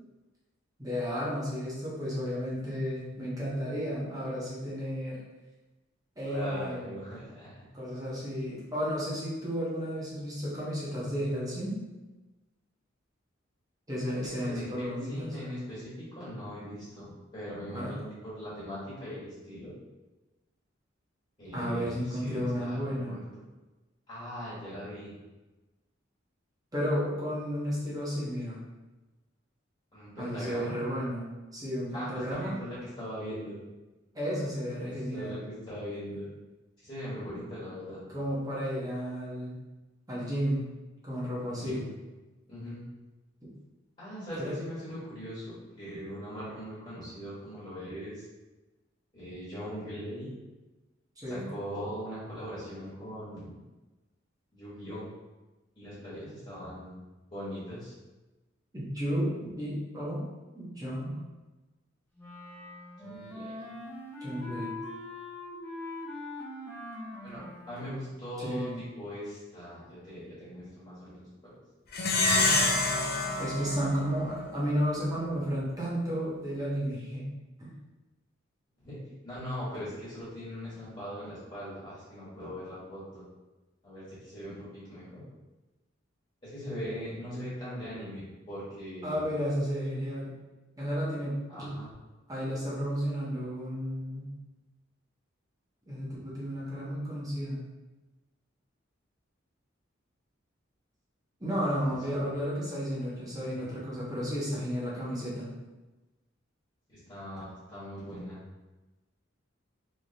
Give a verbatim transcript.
de armas y esto, pues obviamente me encantaría ahora sí tener eh, Claro. cosas así. O no sé si tú alguna vez has visto camisetas de Hellsing, que se, se ven De súper Hellsing bonitas. en específico no he visto, pero me Ah, imagino que por la temática y el estilo, a ver si eh, sí encontré debe una estar buena. fuerte. Ah, ya la vi. Pero con un estilo así, mira. Con un Ahí se ve re pentagrama. bueno. Sí, un Ah, pentagrama. justamente es la que estaba viendo. Esa se ve re Esa es la genial. que estaba viendo. Sí se ve muy bonita, la verdad. Como para ir al, al gym con ropa así. Sí. Ujú. Ah, ¿sabes qué? Se me hace muy curioso que una marca muy conocida como lo es eh, Young L A Sí. sacó una colaboración con Yu-Gi-Oh! Y las playeras estaban bonitas. Yu y O. John. Young L A. John Lay. Bueno, a mí me gustó Sí. tipo esta. Ya te, ya te muestro más o menos cuál es. Es que están como. A, a mí no me gusta cuando me fueran tanto del anime. No, no, pero es que solo tiene un estampado en la espalda. Ah, es que no puedo ver la foto. A ver si aquí se ve un poquito mejor. Es que se ve, no se ve tan de anime, Ah, porque, mira, esa se ve genial. Esa la tiene. ajá, Ahí la está promocionando un. Ese tipo tiene una cara muy conocida. No, no, olvida, sí, olvida lo que está diciendo. Yo estaba viendo otra cosa, pero sí está genial la camiseta. está, está muy buena.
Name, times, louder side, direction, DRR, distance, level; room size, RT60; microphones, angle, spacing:
voice 1, 0.8-5.2 6.2-7.0 7.7-11.8 13.9-15.3 17.7-17.9 21.5-23.1 26.7-28.6 30.2-32.5 34.1-35.4 38.1-39.5 40.1-40.7 41.0-41.9 44.4-44.6 51.2-51.4 58.7-60.2 60.5-61.1 64.2-64.7 68.4-68.8 73.4-77.2 77.6-77.7 89.0-90.3 90.8-91.8 92.3-94.3 95.9-97.6 101.4-105.5, equal, 20° right, -7 dB, 1.0 m, -32 dB
voice 2, 6.2-7.6 14.0-14.1 14.4-19.7 21.4-23.3 24.1-25.1 29.9-30.8 31.9-33.6 34.8-36.3 36.8-38.0 41.4-41.8 42.5-42.8 44.0-48.2 49.1-50.3 51.3-53.6 54.5-55.1 55.8-57.0 57.3-57.9 63.0-63.5 67.2-71.6 78.8-79.0 79.2-83.2 83.8-85.2 86.4-89.2 91.5-91.9 101.8-102.2 103.5-103.6 106.9-108.4, equal, 30° left, -10 dB, 1.3 m, -40 dB
Wind instrument woodwind instrument, 62.2-68.1, left 2 dB, 10° left, 0.7 m, -42 dB
Plucked string instrument, 71.9-74.7, left 2 dB, 50° left, 0.5 m, -27 dB
3.2 x 3.0 x 2.7 m, 1.1 s
head